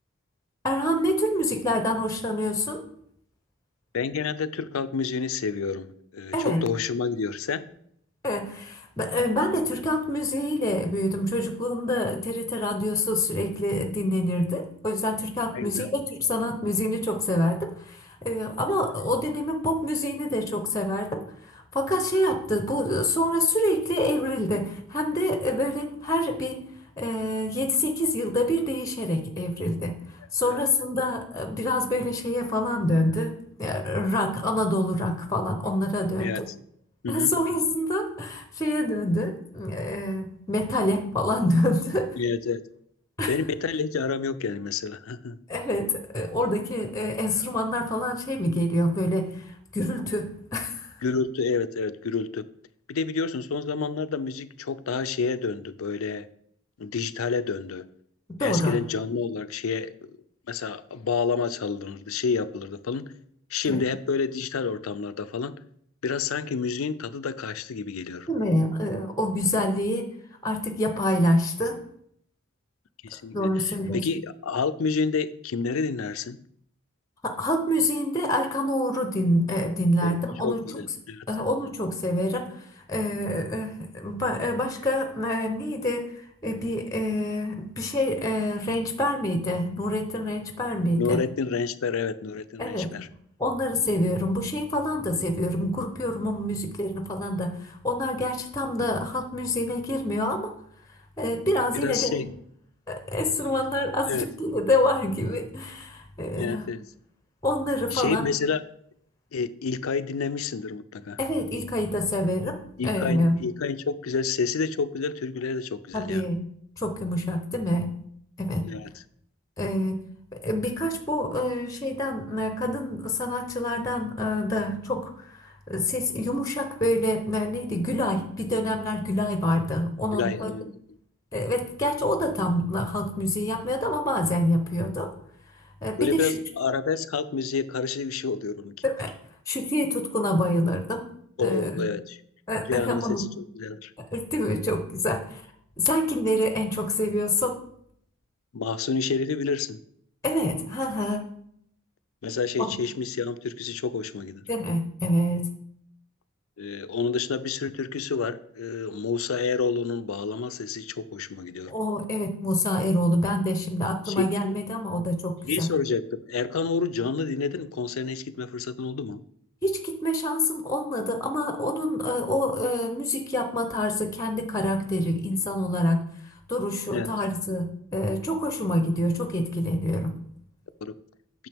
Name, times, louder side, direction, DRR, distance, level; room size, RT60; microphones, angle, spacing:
voice 1, 0.6-2.9 6.3-6.7 8.2-21.3 21.5-26.6 27.0-30.0 30.3-36.4 37.1-42.2 43.2-43.3 45.5-49.3 49.7-50.9 58.3-58.8 63.7-63.8 68.3-70.1 70.4-71.8 73.3-74.0 77.2-80.8 81.3-82.5 82.9-86.1 86.4-91.2 92.6-92.9 93.4-100.5 101.2-102.3 102.9-106.7 107.4-108.3 111.2-112.6 112.8-113.4 115.9-116.4 116.8-117.9 118.4-118.7 119.6-120.0 120.3-125.1 125.4-130.5 131.3-135.1 135.8-136.3 138.8-139.1 139.5-141.1 141.4-141.9 142.5-143.2 144.1-145.4 145.8-147.6 150.2-151.2 152.6-152.7 154.5-155.4 161.7-165.7 169.6-176.0 176.5-177.7 177.9-180.1, left 1 dB, 15° left, 5 dB, 0.7 m, -26 dB
voice 2, 3.9-5.9 6.1-7.6 15.5-15.9 18.7-18.8 30.5-30.6 31.0-31.1 36.2-36.4 37.0-37.3 42.2-42.6 43.3-45.4 51.0-52.4 52.9-56.3 56.8-57.8 58.4-59.9 60.5-63.1 63.5-65.6 66.0-68.3 73.0-73.5 73.9-76.4 80.0-80.2 80.4-81.3 90.9-93.1 101.7-102.3 103.4-103.6 104.1-104.3 106.3-106.8 107.9-108.6 109.3-111.2 112.8-116.2 118.7-118.9 130.1-130.7 136.0-138.7 141.4-142.2 142.7-143.9 148.5-149.8 152.2-154.4 156.6-161.7 164.1-164.2 165.5-169.2 176.9-177.1 180.8-180.9, left 5 dB, 90° left, 13 dB, 0.5 m, -29 dB
8.9 x 6.4 x 3.5 m, 0.69 s
head